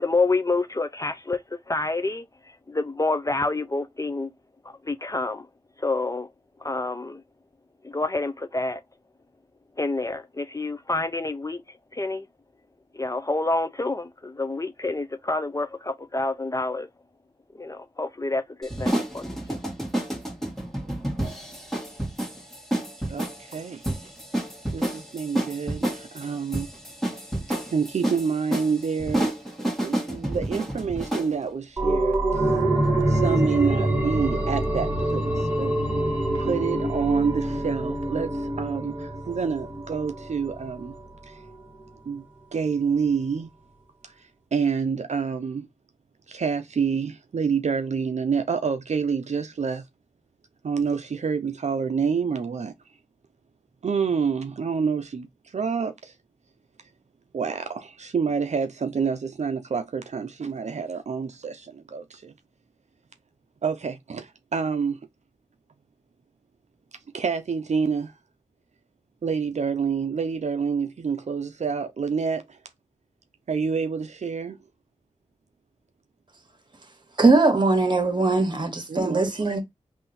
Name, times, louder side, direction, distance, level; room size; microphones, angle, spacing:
voice 1, 0.0-1.4 1.7-2.3 2.7-4.3 4.8-5.5 5.8-6.3 6.6-7.2 7.8-8.8 9.8-11.6 11.9-12.3 12.9-16.9 17.6-19.6, left 2 dB, 25° left, 0.5 m, -28 dB
sound 1, 18.6-31.3, right 1 dB, 5° left, 1.8 m, -30 dB
voice 2, 23.1-24.1 24.7-26.7 27.1-27.2 27.7-29.3 29.8-32.5 33.1-35.7 36.3-40.9 41.3-41.4 42.1-42.2 42.5-43.5 44.0-45.7 46.3-49.8 50.6-52.7 53.8-56.1 57.3-62.3 63.6-65.0 67.1-68.1 69.2-72.6 73.5-74.6 78.9-79.3, right 6 dB, 60° right, 0.5 m, -28 dB
sound 2, 31.8-41.1 41.5-41.6, right 1 dB, 15° right, 1.8 m, -26 dB
voice 3, 77.2-79.6, right 3 dB, 35° right, 1.6 m, -20 dB
3.6 x 2.7 x 4.1 m
wide cardioid pair, 65°, 13 cm